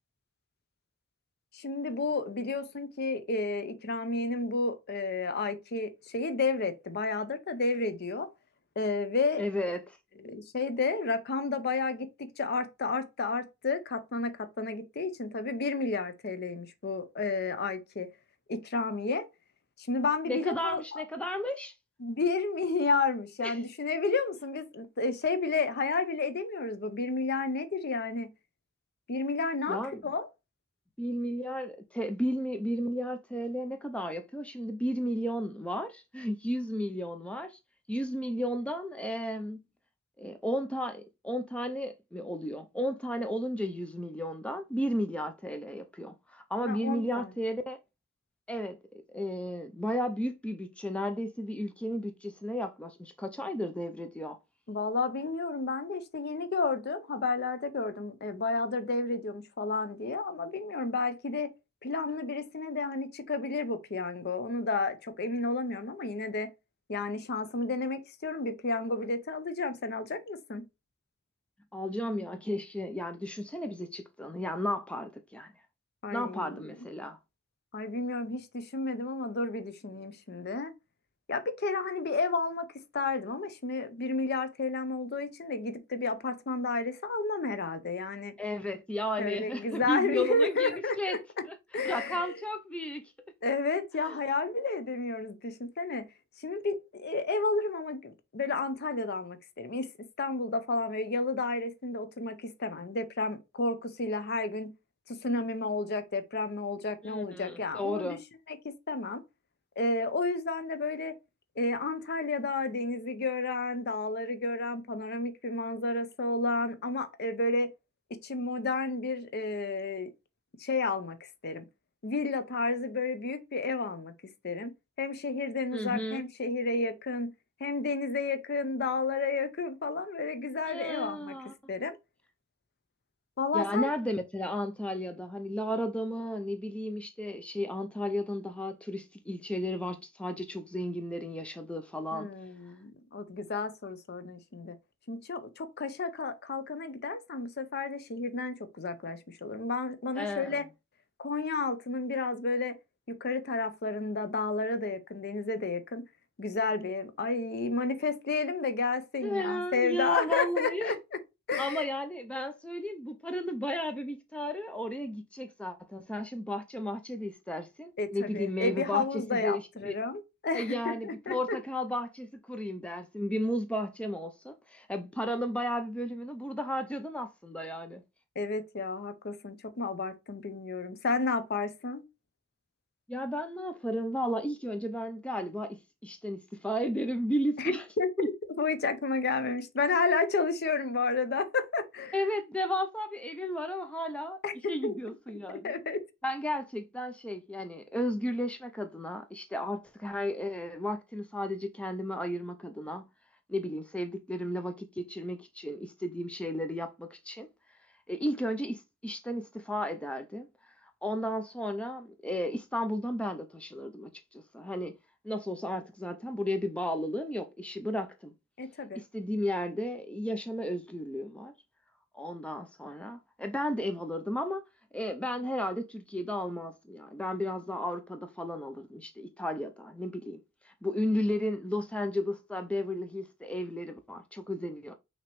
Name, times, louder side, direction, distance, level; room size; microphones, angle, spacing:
voice 1, 1.5-8.3 8.8-9.4 10.2-18.1 18.5-19.3 19.8-21.0 22.0-28.3 29.1-30.3 46.6-47.3 54.7-61.5 61.8-66.5 66.9-70.6 76.0-76.7 77.7-80.7 81.3-82.7 82.9-88.3 89.2-91.2 91.7-92.4 93.4-96.0 96.4-104.7 105.1-108.2 108.5-109.2 109.8-111.2 111.6-117.7 118.1-120.1 120.6-121.6 122.0-124.1 124.4-124.7 125.0-127.3 127.6-131.4 131.7-132.0 133.4-133.9 142.1-144.8 145.1-150.6 151.2-152.7 153.1-156.0 156.4-161.0 161.5-161.9 168.0-171.6 178.4-182.0 187.6-188.1 188.6-192.1 194.4-194.5 194.8-194.9 195.6-196.0 218.6-219.0, left 3 dB, 55° left, 0.6 m, -31 dB
voice 2, 9.4-9.8 20.3-21.7 23.4-23.5 29.7-30.0 31.0-37.6 37.9-39.6 40.2-47.8 48.5-48.8 49.1-54.4 71.7-75.5 76.1-77.2 88.4-91.2 91.5-91.6 91.8-93.0 94.1-94.2 107.0-108.2 125.7-126.3 130.7-131.5 133.5-142.3 150.2-150.6 159.2-160.9 161.6-169.1 169.3-170.0 170.5-178.0 183.1-185.8 186.0-187.9 188.2-188.3 192.1-194.4 194.7-195.7 196.2-203.0 203.5-207.5 208.1-210.5 210.8-214.9 215.2-218.3 218.9-221.5 222.1-224.6 224.9-230.4 230.6-234.9, left 1 dB, 5° left, 0.4 m, -34 dB
5.9 x 2.9 x 3.0 m
head